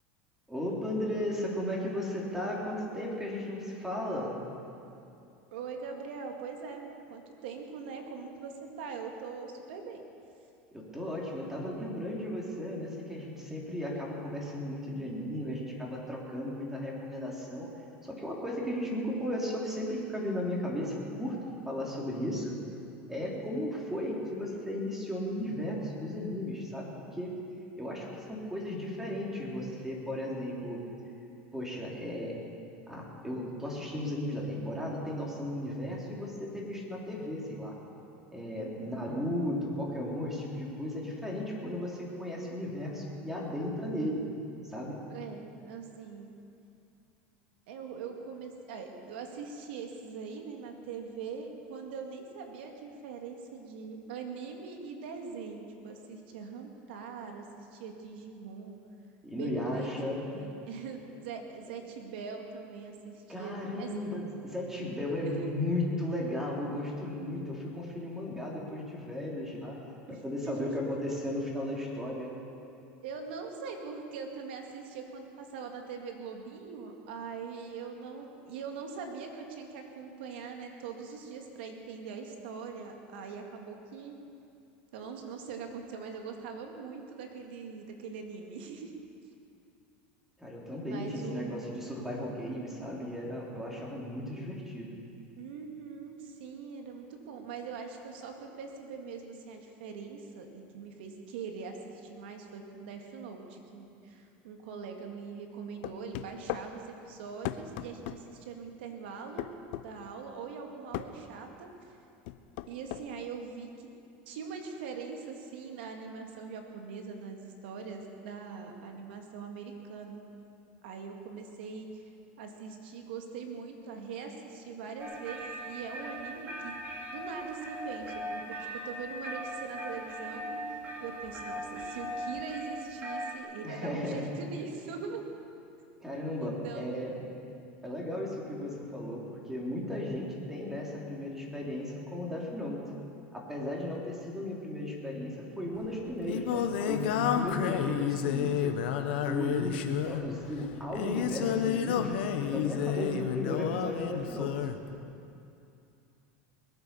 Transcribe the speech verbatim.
Opa, Andressa, como é que você tá? Quanto tempo que a gente não se fala? Oi, Gabriel. Pois é, quanto tempo, né? Como que você tá? Eu tô super bem. Eu tô ótimo, eu tava lembrando de você, né? Sei que a gente sempre acaba conversando muito de anime, a gente acaba trocando muita recomendação. Só que uma coisa que a gente nunca conversou, que sempre fica vindo na minha cabeça, eu curto falar sobre isso, é como foi que você iniciou no universo dos animes, sabe? Porque eu acho que são coisas diferentes. Você, por exemplo, poxa, é. Ah, eu tô assistindo os animes da temporada, tem noção do universo, e você ter visto na T V, sei lá. É, Naruto, qualquer um, esse tipo de coisa, é diferente quando você conhece o universo e adentra nele, sabe? É, assim, eu, eu comecei, ah, eu assisti esses aí, né, na T V, quando eu nem sabia a diferença de anime e desenho. Tipo, eu assistia Hantaro, assistia Digimon, Inuyasha. Beyblade também, Zé, Zet Bell também assistia, mas Caramba, Zatch Bell é muito legal, eu gosto muito. Eu fui conferir o mangá depois de velho já, pra poder saber o que acontecia no final da história. eu não sei porque eu também assistia quando passava na T V Globinho, aí eu não, e eu não sabia que eu tinha que acompanhar, né, todos os dias para entender a história. Aí acabou que eu não, não sei o que aconteceu, mas eu gostava muito daquele, daquele anime. Cara, eu também tinha Mas esse negócio de o survival game, sabe? E era, eu achava muito divertido. Uhum, sim, era muito bom. Mas eu acho que eu só fui perceber mesmo assim a diferença e que me fez querer assistir mais foi com Death Note, que um colega me recomendou, ele baixava os episódios e a gente assistia no intervalo da aula ou em alguma aula chata. E assim, aí eu vi que tinha uma diferença assim na animação japonesa, nas histórias da animação americana. Aí eu comecei a assistir, gostei muito, a reassistir várias vezes, e é um anime que do nada assim eu penso, eu, tipo, eu tô vendo uma notícia na televisão e eu penso, nossa, se o Kira existisse, ele dá um jeito nisso. Caramba, Então, é, é legal isso que você falou, porque muita gente tem nessa primeira experiência com o Death Note. Apesar de não ter sido a minha primeira experiência, foi uma das primeiras, né? People think Porque o I'm meu crazy, universo, but I'm not really o, sure. digamos, o It's a audiverso dos little animes, na minha cabeça, hazy, o even primeiro though I'm episódio que in the começou. fleur.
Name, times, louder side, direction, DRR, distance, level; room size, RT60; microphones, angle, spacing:
voice 1, 0.5-4.4 10.7-17.7 18.0-21.4 21.6-22.6 23.1-27.4 27.7-30.8 31.5-32.4 32.9-37.7 38.3-44.2 44.7-45.0 59.2-60.3 63.3-69.8 70.1-72.3 90.4-95.0 133.6-134.3 136.0-137.3 137.8-142.8 143.3-148.7 149.1-152.1 152.4-154.5, left 1 dB, 5° right, -3 dB, 3.4 m, -35 dB
voice 2, 5.5-10.0 23.3-23.6 38.6-39.1 45.1-46.3 47.7-58.8 59.4-59.9 60.3-63.9 65.2-65.6 70.1-70.2 70.4-70.9 73.0-84.1 84.9-88.9 90.8-91.8 95.4-109.5 109.8-111.7 112.7-113.9 114.3-120.2 120.8-122.0 122.4-126.7 127.1-130.5 131.0-135.2 136.1-137.1 138.1-138.2 152.9-153.3, right 5 dB, 85° right, 3 dB, 2.0 m, -42 dB
sound 1, 105.8-106.7 107.4-108.2 109.4-109.9 110.9-111.1 112.3-113.1, left 15 dB, 70° left, 0.7 m, -36 dB
sound 2, 125.0-133.4, equal, 35° right, 2.3 m, -39 dB
Singing, 145.8-154.8, left 9 dB, 85° left, 1.0 m, -31 dB
21.0 x 9.3 x 6.9 m, 2.6 s
supercardioid pair, 130°, 6 cm